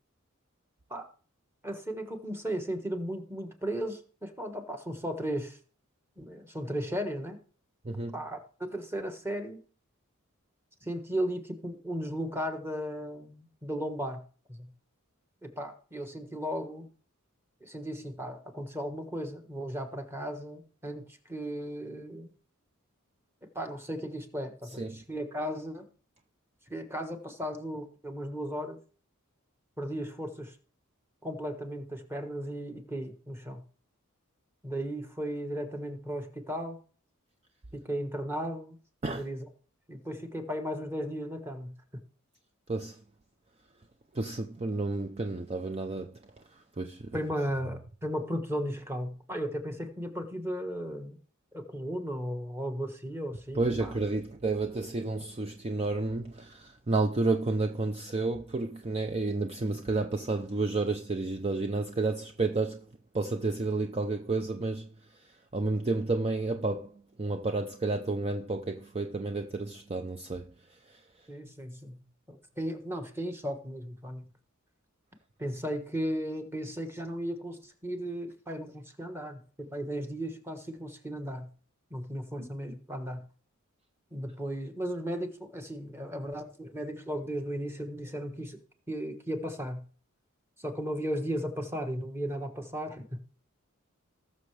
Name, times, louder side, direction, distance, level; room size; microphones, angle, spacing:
voice 1, 1.6-5.6 6.2-7.4 8.1-8.4 8.7-9.6 10.8-14.2 14.5-14.7 15.4-16.9 17.6-21.0 21.3-22.3 23.5-25.9 26.7-28.8 29.8-30.5 31.2-33.6 34.6-36.8 37.7-38.8 39.1-39.5 39.9-41.8 47.1-51.2 51.5-53.9 71.3-72.0 72.3-74.2 75.4-81.5 81.9-83.2 84.1-88.6 88.9-89.8 90.6-93.2, equal, 10° right, 1.3 m, -35 dB
voice 2, 7.8-8.2 24.8-25.0 39.0-39.3 42.7-43.0 44.1-46.2 46.5-47.2 53.5-62.8 63.1-64.9 65.5-71.0, right 3 dB, 30° right, 0.5 m, -31 dB
19.0 x 6.5 x 3.3 m
head